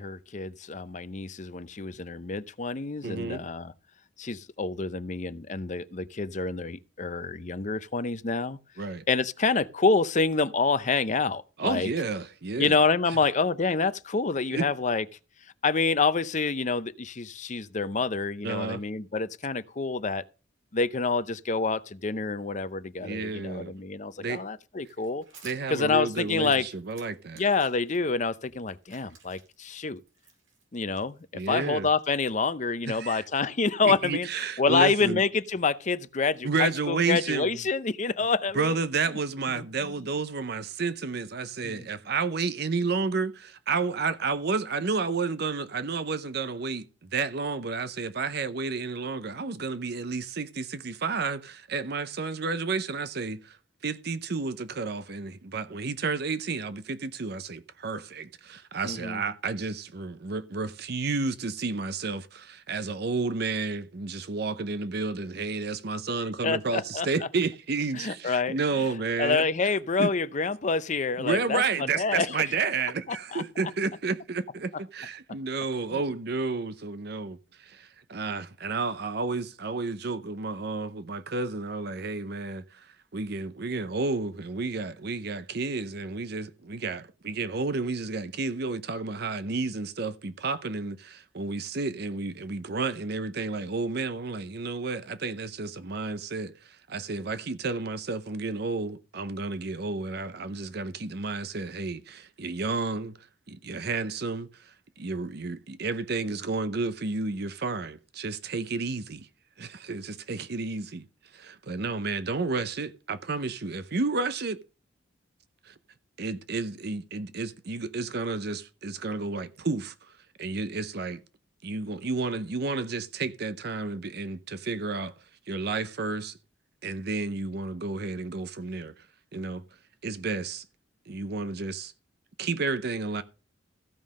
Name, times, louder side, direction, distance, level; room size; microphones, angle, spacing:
voice 1, 0.0-3.7 4.2-8.6 9.1-11.9 12.6-15.0 15.6-20.2 20.7-25.2 25.7-26.7 27.4-30.0 30.7-31.2 31.5-34.3 34.6-38.7 39.6-39.7 41.6-41.8 58.8-59.2 66.4-67.1 67.9-68.6 69.2-72.3 73.1-73.4 75.9-76.0, left 4 dB, 40° left, 0.6 m, -27 dB
voice 2, 3.0-3.4 8.8-9.0 11.6-12.8 13.1-13.2 14.5-14.6 18.4-18.8 23.0-23.7 24.2-24.4 25.4-27.4 31.3-31.9 32.9-33.2 33.8-35.2 36.4-37.6 38.5-53.6 53.8-69.5 70.0-70.1 71.2-109.3 109.6-111.1 111.3-114.6 115.6-115.7 116.2-121.2 121.6-125.1 125.5-126.3 126.8-129.0 129.3-129.6 130.0-130.6 131.1-131.9 132.4-133.2, right 4 dB, 55° right, 0.7 m, -31 dB
sound 1, 24.8-28.0 28.5-31.5, right 5 dB, 85° right, 4.7 m, -55 dB
15.0 x 5.5 x 6.4 m
head